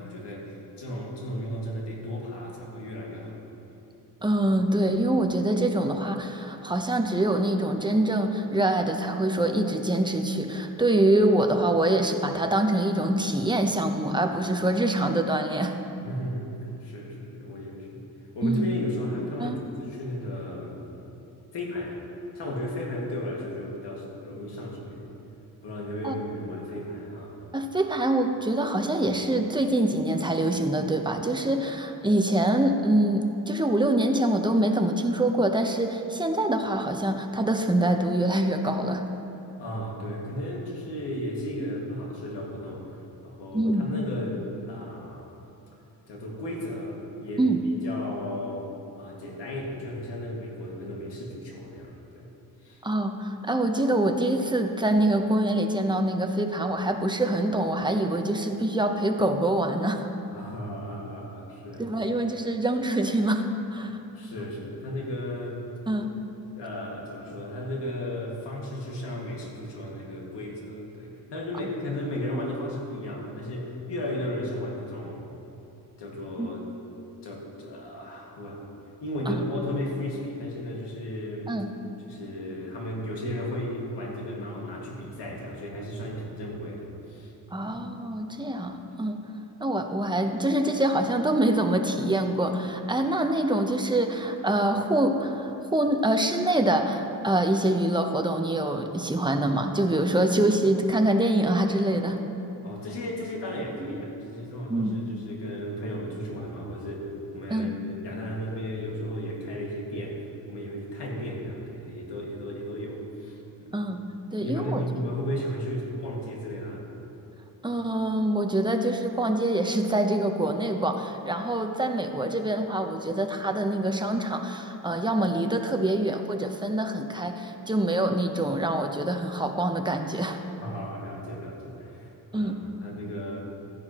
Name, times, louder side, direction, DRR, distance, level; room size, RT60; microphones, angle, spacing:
voice 1, 0.0-3.3 3.7-3.8 16.0-18.0 18.3-20.8 21.5-22.0 22.3-25.1 25.6-27.4 39.6-42.8 43.2-44.4 44.7-45.3 46.1-47.5 47.8-48.7 49.0-52.3 52.6-52.8 60.3-61.9 63.8-65.6 66.5-75.2 76.0-76.6 77.2-78.6 79.0-81.5 82.0-87.7 93.0-93.1 102.6-113.8 114.4-116.9 130.6-133.4, left 1 dB, 80° left, -2 dB, 2.1 m, -34 dB
voice 2, 4.2-15.8 18.4-18.7 19.4-19.6 26.0-26.2 27.5-39.0 41.6-41.7 43.5-43.9 47.4-47.6 52.8-60.1 61.8-63.9 65.9-66.1 76.4-76.5 79.3-79.4 81.5-81.7 87.5-89.2 89.6-102.2 103.8-103.9 104.7-105.0 107.5-107.8 113.7-114.0 114.3-114.8 117.6-130.4 132.3-132.6, right 1 dB, 10° right, 5 dB, 0.9 m, -25 dB
14.5 x 10.5 x 3.0 m, 2.9 s
cardioid pair, 75°, 41 cm